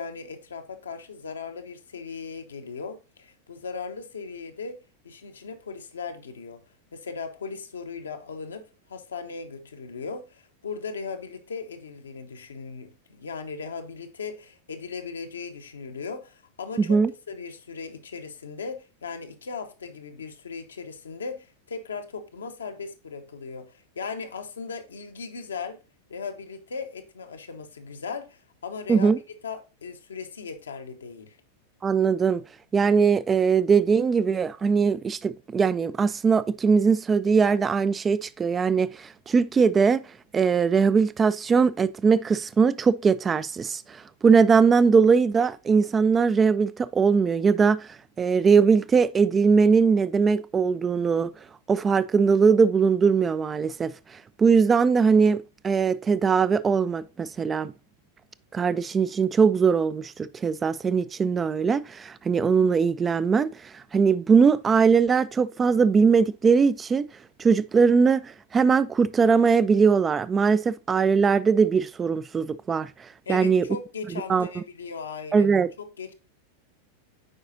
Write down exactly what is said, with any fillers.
Yani etrafa karşı zararlı bir seviyeye geliyor. Bu zararlı seviyede işin içine polisler giriyor. Mesela polis zoruyla alınıp hastaneye götürülüyor. Burada rehabilite edildiğini düşünülüyor. Yani rehabilite edilebileceği düşünülüyor. Ama Hı çok hı. kısa bir süre içerisinde, yani iki hafta gibi bir süre içerisinde tekrar topluma serbest bırakılıyor. Yani aslında ilgi güzel, rehabilite etme aşaması güzel ama Hı hı. rehabilita e, süresi yeterli değil. Anladım. Yani e, dediğin gibi hani işte yani aslında ikimizin söylediği yerde aynı şey çıkıyor. Yani Türkiye'de e, rehabilitasyon etme kısmı çok yetersiz. Bu nedenden dolayı da insanlar rehabilite olmuyor ya da e, rehabilite edilmenin ne demek olduğunu, o farkındalığı da bulundurmuyor maalesef. Bu yüzden de hani e, tedavi olmak mesela. Kardeşin için çok zor olmuştur keza senin için de öyle. Hani onunla ilgilenmen. Hani bunu aileler çok fazla bilmedikleri için çocuklarını hemen kurtaramayabiliyorlar. Maalesef ailelerde de bir sorumsuzluk var. Evet, Yani çok geç uyku devamı. anlayabiliyor aile. Evet. Çok geç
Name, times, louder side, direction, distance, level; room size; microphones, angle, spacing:
voice 1, 0.0-4.8 5.0-6.6 6.9-17.0 17.3-25.8 26.1-29.1 29.4-31.4 73.3-75.5 76.0-76.1, left 5 dB, 70° left, 0.8 m, -37 dB
voice 2, 31.8-32.4 32.7-40.0 40.3-47.9 48.2-51.3 51.7-57.7 58.5-67.1 67.4-73.6 74.3-74.6 75.3-75.7, right 5 dB, 20° right, 0.3 m, -21 dB
8.8 x 4.8 x 2.5 m
figure-of-eight pair, 90°, 0 cm